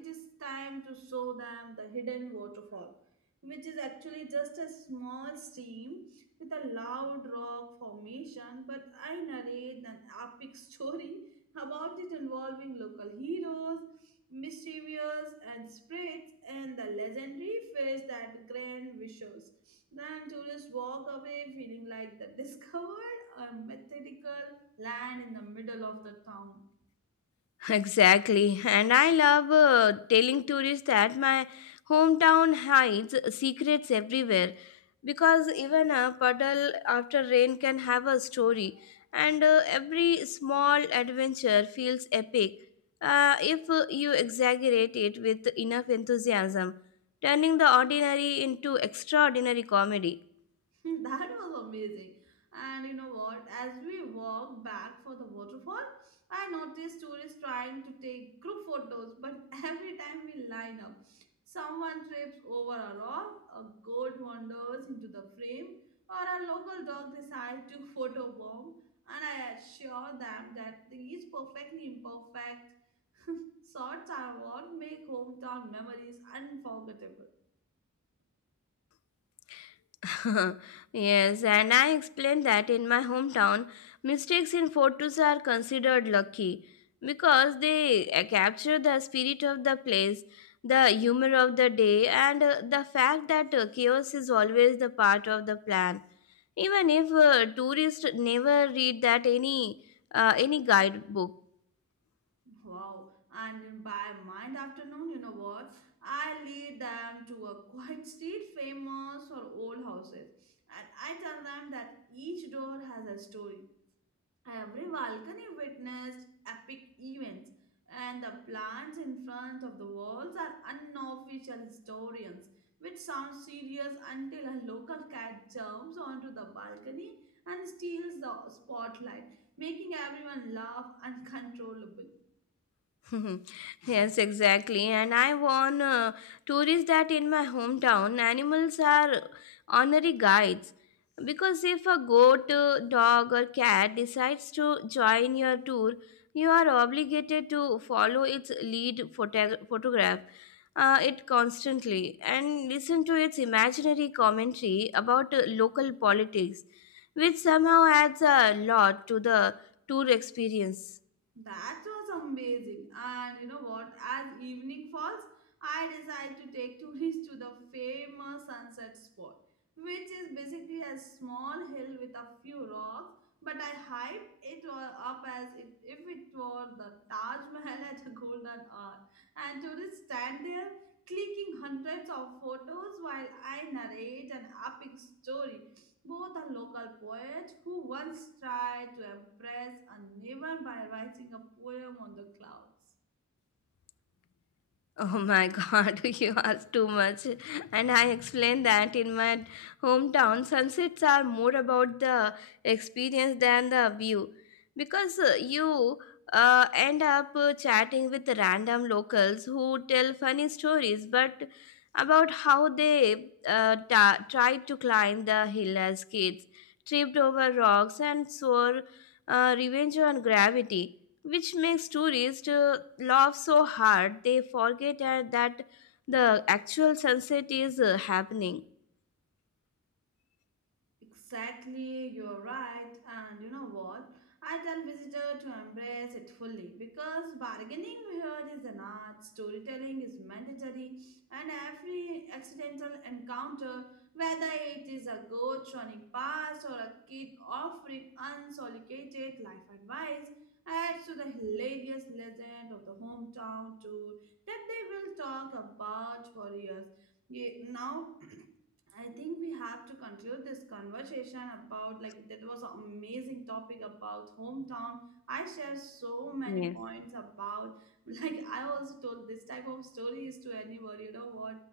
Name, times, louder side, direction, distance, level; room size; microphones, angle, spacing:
voice 1, 0.0-2.9 3.4-11.2 11.5-13.9 14.3-26.6 50.8-52.1 52.5-56.0 56.3-61.2 61.5-65.7 66.1-68.7 69.1-72.6 73.2-73.5 73.7-77.3 102.5-110.3 110.7-113.6 114.4-117.4 117.9-122.4 122.8-127.1 127.5-132.1 161.3-165.3 165.6-169.3 169.8-173.1 173.4-180.8 181.1-192.7 231.0-250.3 250.7-254.2 254.5-256.9 257.3-258.5 258.9-265.0 265.3-267.8 268.0-271.6, right 4 dB, 80° right, 1.1 m, -40 dB
voice 2, 27.6-34.7 35.0-38.8 39.1-42.6 43.0-46.8 47.2-50.2 79.5-79.7 80.0-86.6 87.0-90.2 90.6-96.0 96.6-99.7 100.1-101.3 133.1-140.6 141.2-146.0 146.3-150.2 150.8-156.6 157.2-159.6 159.9-160.8 195.0-204.3 204.8-206.0 206.3-211.3 211.9-216.4 216.9-218.8 219.3-220.9 221.2-225.6 226.1-228.6 266.5-266.7, left 9 dB, 90° left, 0.3 m, -26 dB
12.0 x 7.7 x 3.8 m
head